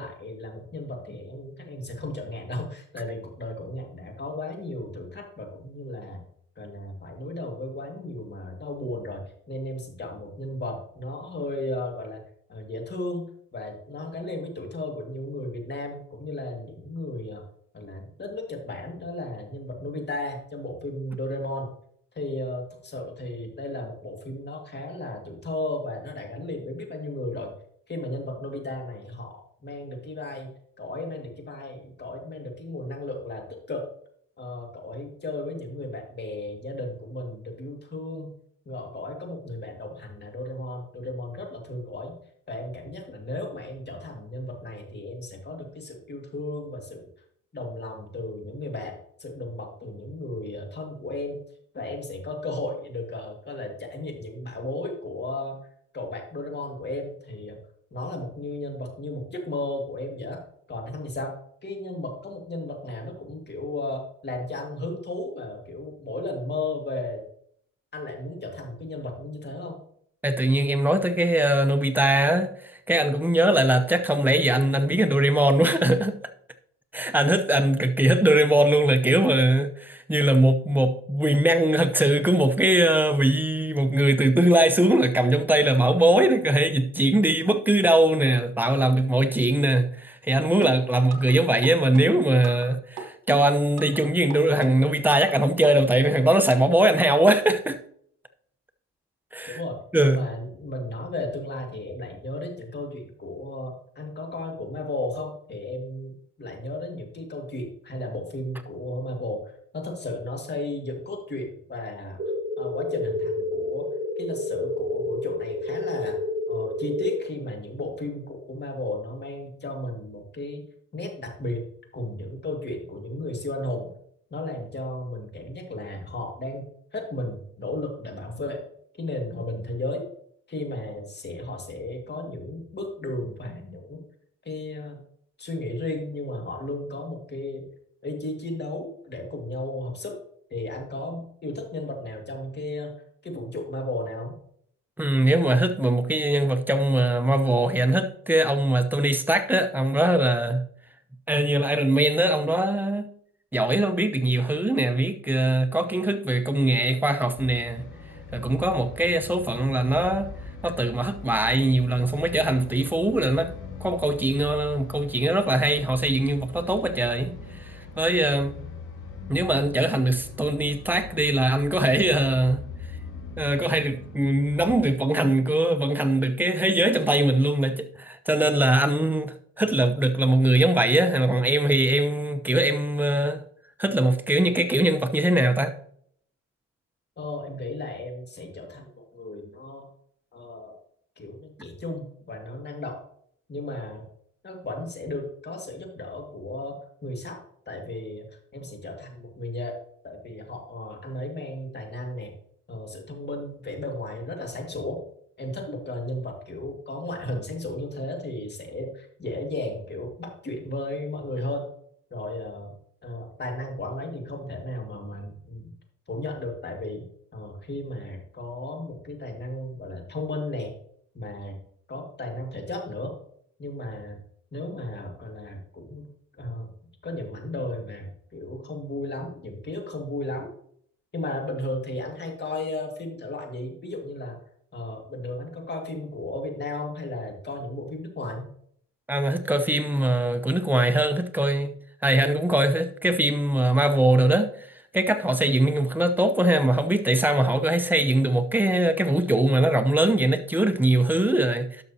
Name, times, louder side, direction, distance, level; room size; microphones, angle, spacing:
voice 1, 0.0-6.2 6.6-12.2 12.5-13.3 13.5-17.4 17.7-21.7 22.2-27.5 27.9-30.5 30.8-33.9 34.4-38.3 38.7-42.2 42.5-47.1 47.5-51.4 51.7-55.6 55.9-57.6 57.9-60.4 60.7-67.2 67.9-69.8 99.5-109.4 109.7-112.2 112.6-113.9 114.2-116.2 116.5-120.6 120.9-121.6 121.9-123.9 124.3-126.7 126.9-128.6 129.0-130.0 130.5-134.0 134.4-135.0 135.4-137.6 138.0-140.2 140.5-142.9 143.2-144.4 187.2-189.9 190.3-190.8 191.2-193.0 193.5-194.0 194.4-197.4 197.7-199.8 200.0-202.3 202.7-205.0 205.4-211.7 212.1-212.7 213.0-215.7 216.1-217.0 217.3-220.7 221.1-221.6 221.9-223.1 223.6-224.2 224.5-226.0 226.4-226.7 227.0-230.5 231.1-234.4 234.7-238.5, left 2 dB, 35° left, 2.1 m, -34 dB
voice 2, 70.2-76.1 76.9-97.8 99.3-99.6 99.9-100.2 145.0-150.6 151.3-153.1 153.5-157.8 158.3-160.3 160.6-163.5 163.8-168.5 169.3-172.6 173.4-183.4 183.8-185.7 239.1-241.7 242.0-244.5 244.9-251.8, right 1 dB, 5° right, 0.8 m, -22 dB
sound 1, 90.6-91.3 91.6-92.7 93.0-94.0 94.3-95.3 95.6-95.7, right 4 dB, 75° right, 1.5 m, -36 dB
sound 2, 112.2-117.2, left 2 dB, 40° right, 1.1 m, -29 dB
sound 3, 157.3-174.8, left 4 dB, 85° left, 2.0 m, -41 dB
12.0 x 6.1 x 2.8 m
cardioid pair, 90°, 30 cm